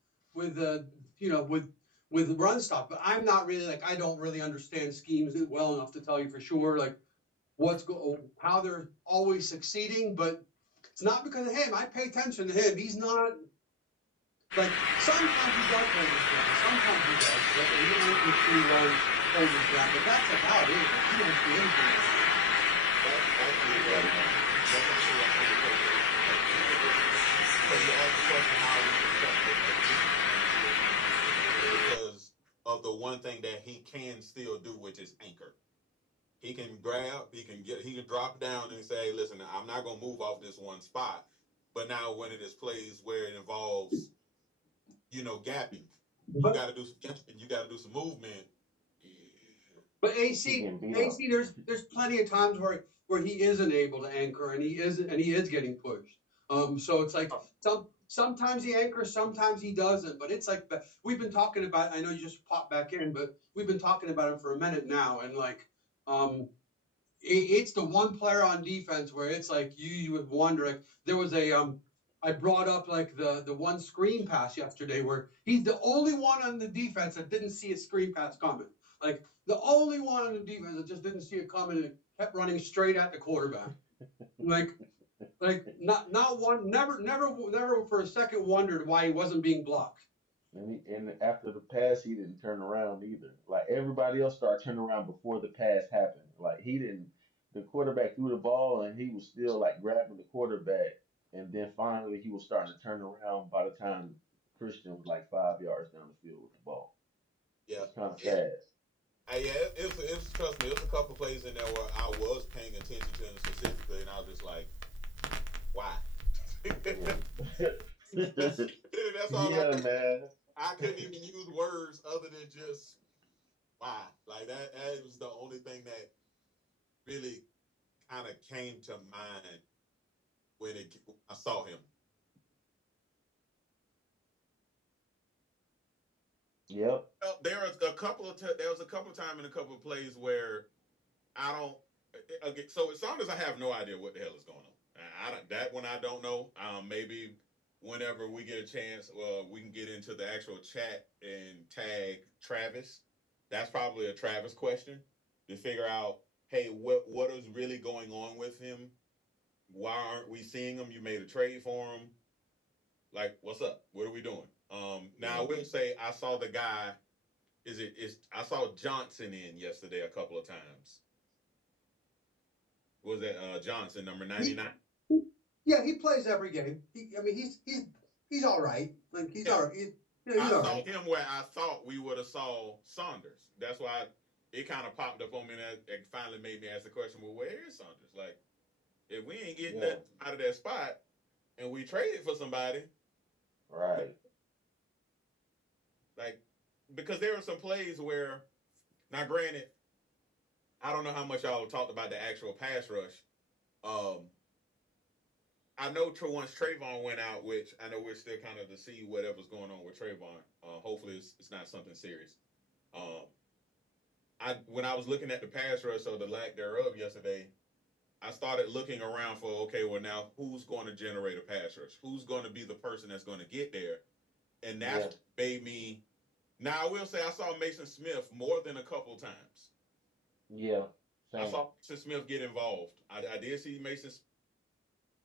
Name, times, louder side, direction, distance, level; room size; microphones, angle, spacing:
voice 1, 0.3-0.9 1.2-1.6 2.1-6.9 7.6-10.4 11.0-13.4 14.6-19.0 19.3-22.3 43.9-44.0 46.3-46.6 50.0-50.6 50.9-52.8 53.1-56.0 56.5-57.3 57.6-57.8 58.1-60.8 61.0-63.3 63.5-65.5 66.1-66.4 67.2-70.8 71.1-71.7 72.2-78.7 79.0-79.2 79.5-81.9 82.2-83.7 84.4-84.7 85.4-89.9 174.4-174.5 175.1-175.2 175.7-177.9 178.3-179.8 180.3-180.8, left 1 dB, 45° left, 1.2 m, -30 dB
sound 1, 14.5-32.0, left 6 dB, 65° left, 0.7 m, -27 dB
voice 2, 23.0-24.1 24.7-26.4 27.5-32.3 32.6-35.5 36.4-41.2 41.7-44.1 45.1-45.9 46.4-48.4 49.0-49.8 57.3-57.4 99.5-99.6 107.7-107.9 108.2-108.3 109.3-114.6 115.7-116.0 116.3-117.2 117.5-117.6 118.4-118.6 118.9-119.8 120.6-122.9 123.8-126.0 127.1-127.4 128.1-129.6 130.6-130.9 131.5-131.8 137.2-140.6 141.3-141.7 142.3-144.7 144.9-147.3 147.8-153.0 153.5-155.0 155.5-156.2 156.5-158.9 159.7-162.1 163.1-167.0 167.6-171.0 173.0-174.7 179.4-179.6 180.4-184.1 184.5-188.3 189.1-190.9 191.6-192.9 193.9-194.0 196.2-196.3 196.9-198.4 199.1-199.6 200.8-203.2 203.8-204.3 205.8-212.3 212.9-213.3 214.4-217.5 218.2-224.0 224.6-225.1 225.4-226.0 226.6-229.7 231.4-234.2, right 1 dB, 5° right, 0.9 m, -39 dB
voice 3, 23.8-24.3 50.5-51.2 90.5-97.1 97.5-100.9 101.3-104.1 104.6-106.9 108.0-108.6 117.0-117.1 117.6-117.8 118.2-118.7 119.3-120.2 120.8-120.9 136.7-137.0 165.2-165.4 189.7-190.0 193.7-194.1 224.8-225.1 230.5-230.9 231.3-231.5, right 1 dB, 20° right, 0.4 m, -34 dB
Crackle, 109.3-117.9, right 1 dB, 70° right, 0.6 m, -38 dB
3.9 x 2.4 x 3.1 m
head